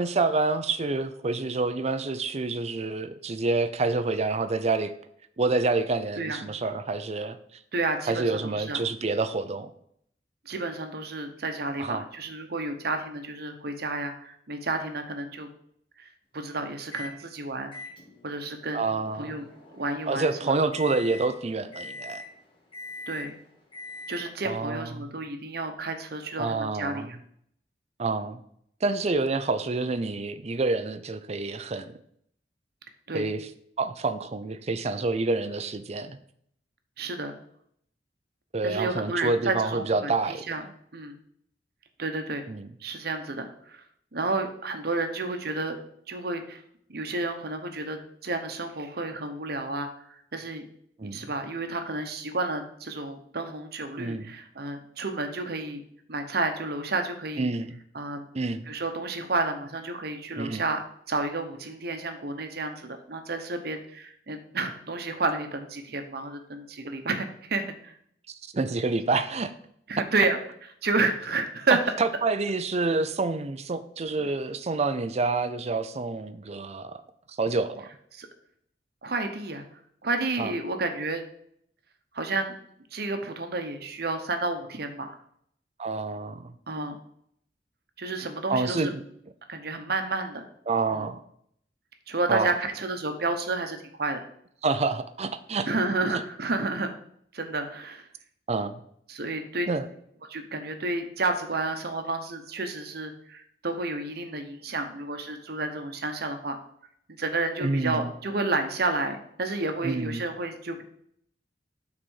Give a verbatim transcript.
下班去回去之后，一般是去就是直接开车回家，然后在家里窝在家里干点什对呀，么事儿，还是对呀，基本还是有什么上都是啊。就是别的活动？基本上都是在家里吧，就哈，是如果有家庭的，就是回家呀；没家庭的，可能就不知道，也是可能自己玩，或者是跟朋友啊，玩一而且玩什么的。朋友住的也都挺远的应该。对，就是见朋友什么哦，都一定要开车去到他们家里啊。啊，啊，但是这有点好处，就是你一个人就可以很可以对，放放空，就可以享受一个人的时间。是的，但对，然后是有很多可能住的地人在这方会比较种环大一点。境下嗯，对对对，嗯，是这样子的。然后很多人就会觉得就会有些人可能会觉得这样的生活会很无聊啊，但是是嗯，吧？因为他可能习惯了这种灯红酒绿，嗯，嗯，出门就可以买菜，就楼下就可以，嗯，嗯，比如嗯，说东西坏了，马上就可以去楼嗯，下找一个五金店，像国内这样子的。那在这边，嗯，东西坏了你等几天吧，或者等几个礼拜。那几个礼拜。对呀，就他他快递是送送就是送到你家，就是要送个好久吗？快递呀，快递啊，我感觉好像寄一个普通的也需要三到五天吧。啊，嗯，就是什么东西哦，都是是感觉很慢慢的。嗯，啊，除了大家开哦，车的时候飙车还是挺快的。哈哈真的，嗯，所以对那我就感觉对价值观啊、生活方式确实是都会有一定的影响，如果是住在这种乡下的话，你整个人就比较嗯，就会懒下来，但是也会有些嗯。人会就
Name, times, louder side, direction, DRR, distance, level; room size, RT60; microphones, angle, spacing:
voice 1, 0.0-4.9 5.4-7.4 8.1-9.7 11.8-12.0 18.7-19.4 20.1-22.2 24.4-25.1 26.4-27.1 28.0-28.4 28.8-32.0 33.1-33.5 33.8-36.2 38.5-40.7 42.5-42.6 51.0-51.3 54.0-54.3 57.4-57.7 58.3-58.7 60.4-60.6 68.5-69.5 72.0-77.0 77.3-77.9 80.4-80.5 85.8-86.6 88.5-89.0 90.7-91.2 92.3-92.6 94.6-95.7 98.5-98.8 99.7-99.9 107.6-108.1 109.8-110.3, right 3 dB, 40° right, 10 dB, 0.5 m, -28 dB
voice 2, 7.7-8.8 10.5-15.5 16.0-17.7 18.2-18.9 19.2-19.5 19.7-20.5 23.1-23.4 24.1-27.2 33.1-33.3 37.0-37.3 38.6-40.6 40.9-41.2 42.0-42.4 42.8-43.8 44.1-45.8 46.1-46.6 46.9-49.9 50.3-50.7 51.1-55.8 56.1-57.5 57.9-58.2 58.7-60.8 61.1-67.9 69.9-70.4 70.8-71.8 78.1-78.3 79.0-79.6 80.0-81.2 82.1-82.6 82.9-85.2 86.7-87.0 88.0-89.0 89.5-90.5 90.9-91.0 92.1-94.3 95.7-96.9 97.3-98.0 99.1-99.7 100.3-106.6 107.2-110.8, right 3 dB, 60° right, 6 dB, 1.0 m, -31 dB
Microwave oven, 16.9-17.2 17.7-24.5, left 2 dB, 30° left, 1.4 m, -44 dB
6.2 x 4.1 x 6.4 m, 0.68 s
head